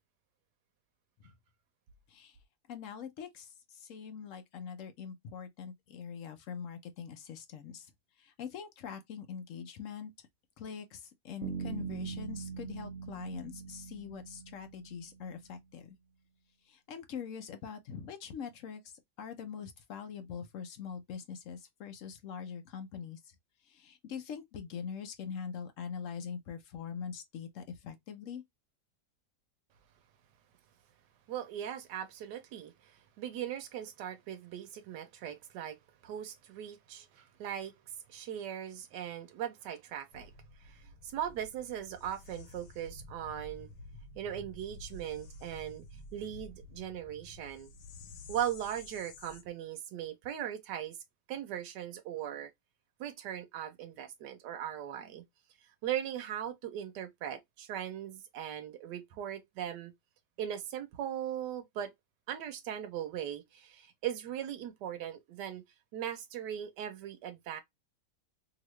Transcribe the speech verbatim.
Analytics seem like another important area for marketing assistance. I think tracking engagement, clicks, and conversions could help clients see what strategies are effective. I'm curious about which metrics are the most valuable for small businesses versus larger companies. Do you think beginners can handle analyzing performance data effectively? Well, yes, absolutely. Beginners can start with basic metrics like post reach, likes, shares, and website traffic. Small businesses often focus on, you know, engagement and lead generation, while larger companies may prioritize conversions or return of investment or R O I. Learning how to interpret trends and report them in a simple but understandable way is really important than mastering every advanced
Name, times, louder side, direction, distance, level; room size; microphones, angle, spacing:
voice 1, 2.7-7.9 8.2-10.1 10.6-16.0 16.7-18.8 19.2-23.2 23.7-28.4, left 7 dB, 65° left, 0.8 m, -43 dB
Bass guitar, 11.4-15.3, right 5 dB, 55° right, 0.9 m, -42 dB
voice 2, 31.3-35.8 36.0-37.7 38.1-40.3 40.6-43.7 44.2-45.8 46.1-47.7 48.3-51.0 51.3-52.5 53.0-55.2 55.8-59.9 60.4-61.9 62.3-65.6 65.9-67.6, right 10 dB, 90° right, 1.2 m, -39 dB
sound 1, 40.1-49.4, left 2 dB, 85° left, 1.4 m, -51 dB
2.9 x 2.8 x 3.0 m
omnidirectional pair, 1.8 m